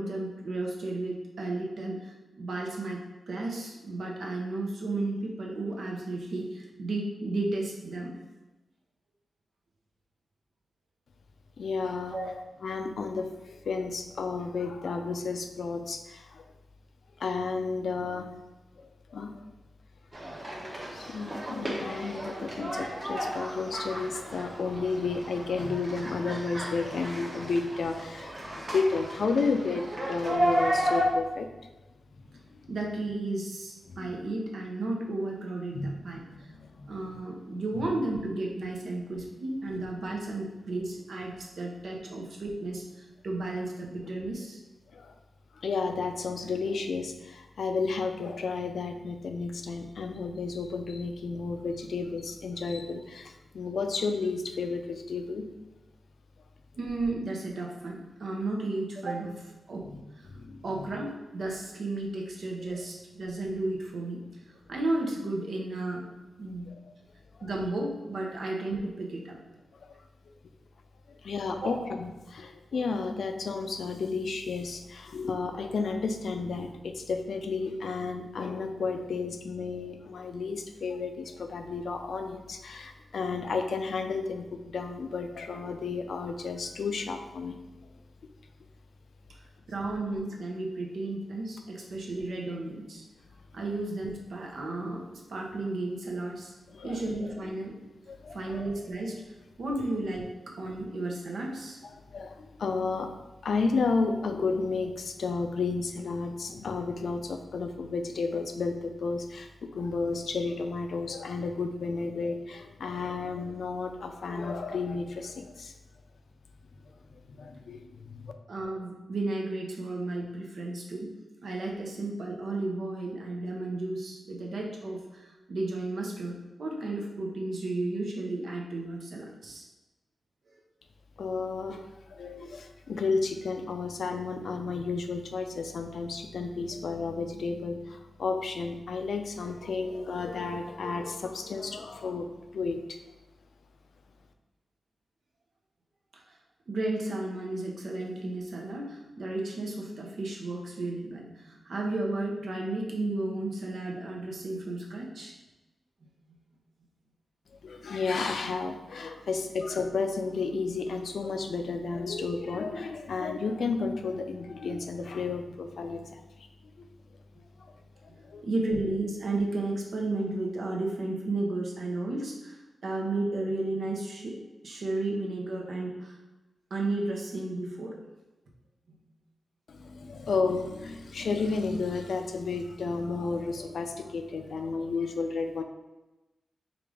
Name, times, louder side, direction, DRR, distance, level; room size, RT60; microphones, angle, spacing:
voice 1, 0.0-8.2 12.1-12.3 22.3-22.4 32.7-36.5 36.9-44.6 56.8-59.9 60.2-60.3 60.6-64.3 64.7-66.1 66.4-66.7 67.4-69.4 71.6-71.9 89.7-93.0 93.5-96.5 96.8-97.7 98.3-99.2 99.6-101.8 118.5-121.1 121.4-129.7 146.1-146.4 146.7-155.3 167.4-167.5 168.4-174.4 174.6-176.2 176.7-178.0, right 2 dB, 70° right, -1 dB, 0.8 m, -33 dB
voice 2, 11.6-12.3 12.6-16.4 17.1-18.4 19.1-19.3 20.9-31.5 32.2-32.6 33.9-34.2 35.7-35.9 36.3-36.9 37.8-37.9 44.9-45.1 45.5-55.5 59.9-60.0 60.3-60.9 62.7-62.8 66.7-66.8 67.4-67.5 70.3-70.4 71.2-87.6 96.7-97.0 98.1-98.7 102.1-103.1 103.4-115.7 117.1-118.3 131.2-143.0 157.6-166.5 166.8-166.9 167.6-167.7 168.2-168.4 179.7-185.6, left 4 dB, 75° left, 6 dB, 0.4 m, -32 dB
sound 1, 20.1-31.1, equal, 25° right, 0.9 m, -33 dB
4.8 x 2.5 x 3.5 m, 1.1 s
wide cardioid pair, 120°, 0 cm